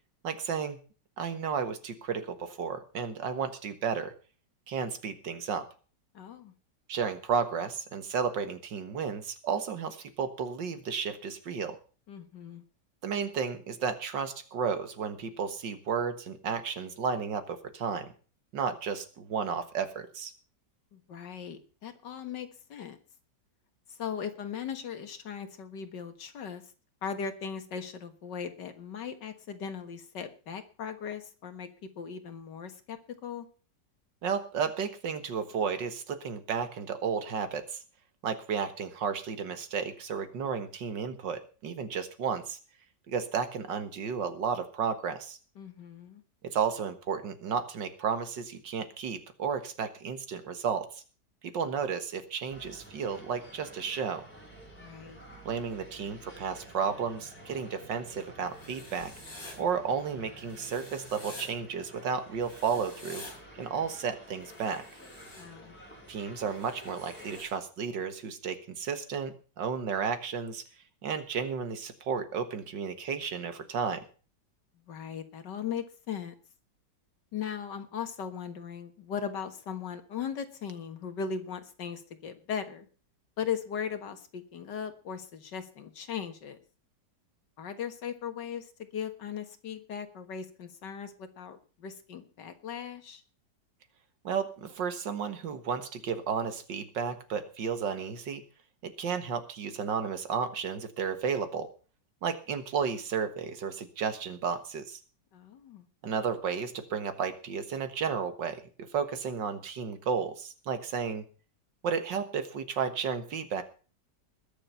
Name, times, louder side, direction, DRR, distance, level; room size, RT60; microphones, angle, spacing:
voice 1, 0.2-0.8 1.2-4.1 4.7-5.7 6.9-11.8 13.0-18.1 18.5-20.3 34.2-37.8 38.2-42.6 43.1-45.4 46.4-51.0 51.5-54.3 55.5-59.1 59.6-63.2 63.5-64.8 66.1-70.6 71.0-74.0 94.2-98.4 98.8-101.7 102.2-105.0 106.0-111.2 111.8-113.6, right 6 dB, 85° right, 10 dB, 2.2 m, -33 dB
voice 2, 6.1-6.5 12.1-12.6 20.9-23.0 23.9-26.6 27.0-31.7 32.0-33.5 45.6-46.2 54.8-55.2 65.4-65.8 74.9-76.3 77.3-82.9 83.4-86.6 87.6-93.2 105.3-105.9, left 7 dB, 75° left, 9 dB, 2.1 m, -38 dB
sound 1, 52.5-67.4, right 1 dB, 5° left, 5.0 m, -50 dB
Writing, 58.5-59.5 60.5-61.5 62.4-63.3 64.4-65.4 66.5-67.5, left 2 dB, 50° left, 6.4 m, -48 dB
20.5 x 7.0 x 5.7 m, 0.38 s
omnidirectional pair, 1.9 m